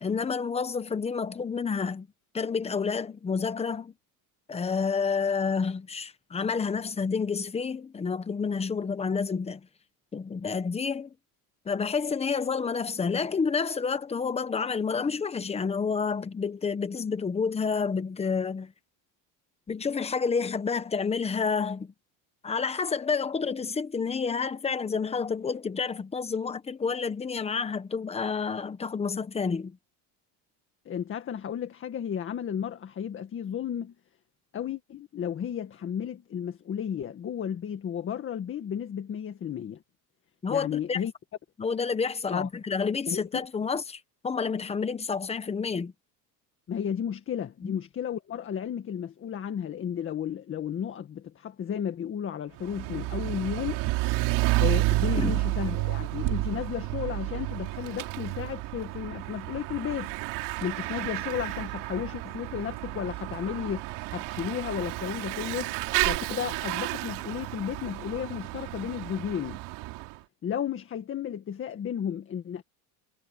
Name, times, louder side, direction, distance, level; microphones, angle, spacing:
voice 1, 0.0-2.1 2.3-3.9 4.5-9.7 10.1-11.1 11.6-18.7 19.7-21.9 22.4-29.8 40.4-41.0 41.6-45.9 47.6-47.7 55.2-55.4, left 5 dB, 15° left, 1.1 m, -29 dB
voice 2, 30.9-33.9 34.5-39.8 40.5-41.1 42.3-42.5 43.1-43.5 46.7-53.8 54.6-60.1 60.6-63.8 64.1-65.7 66.0-69.6 70.4-72.6, left 9 dB, 30° left, 1.8 m, -33 dB
Bicycle / Mechanisms, 52.6-70.2, right 20 dB, 70° right, 4.2 m, -31 dB
cardioid pair, 155°, 41 cm